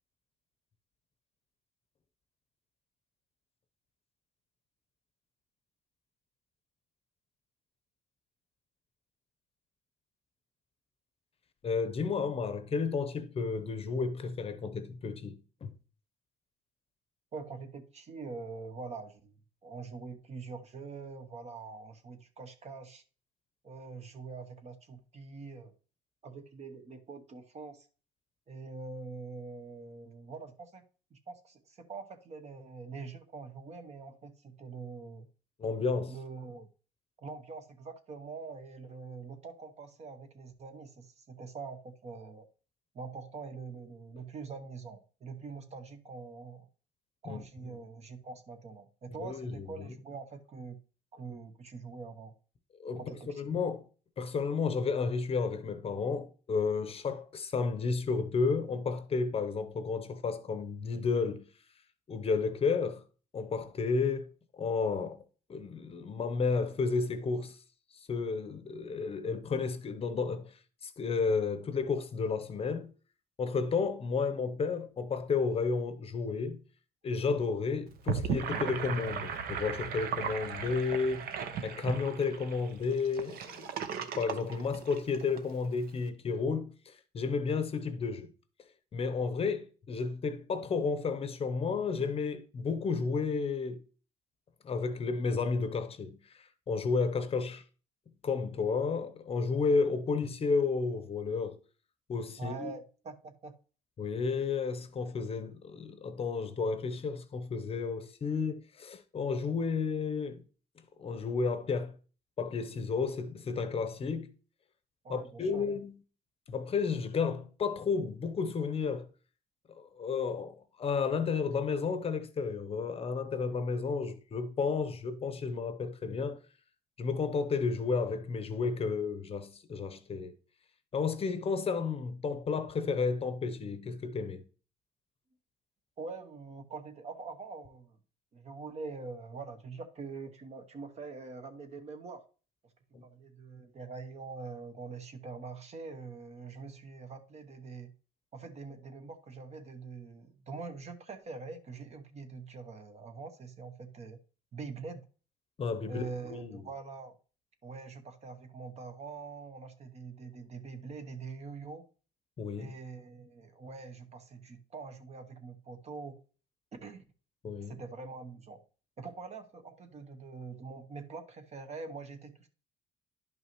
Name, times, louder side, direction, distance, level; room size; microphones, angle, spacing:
voice 1, 11.6-15.7 35.6-36.2 47.2-47.8 49.2-49.9 52.8-53.8 54.2-61.5 62.1-63.0 63.3-64.3 64.5-65.2 65.5-67.6 68.1-70.5 70.8-72.9 73.4-76.6 77.0-81.3 81.6-83.7 84.2-88.3 88.9-93.8 94.6-97.6 98.2-101.6 102.1-102.7 104.0-110.4 111.0-111.9 112.4-114.3 115.1-116.0 116.5-119.1 119.7-126.4 127.0-130.3 130.9-134.4 142.9-143.0 155.6-156.6 162.4-162.7 167.4-167.8, left 5 dB, 35° left, 0.7 m, -32 dB
voice 2, 17.3-19.3 19.6-23.0 23.6-25.7 26.2-27.9 28.5-30.8 31.1-35.3 36.1-36.7 37.2-42.5 42.9-46.7 47.2-50.8 51.1-52.3 53.0-53.5 102.4-103.6 115.0-115.7 136.0-138.0 138.3-142.2 143.0-147.9 148.3-154.2 154.5-155.1 155.9-157.2 157.6-161.8 162.5-166.2 166.8-167.0 167.6-168.6 169.0-172.5, right 4 dB, 40° right, 0.9 m, -44 dB
Gurgling / Sink (filling or washing), 77.9-85.4, right 6 dB, 65° right, 0.8 m, -36 dB
10.5 x 5.4 x 3.0 m
cardioid pair, 110°, 17 cm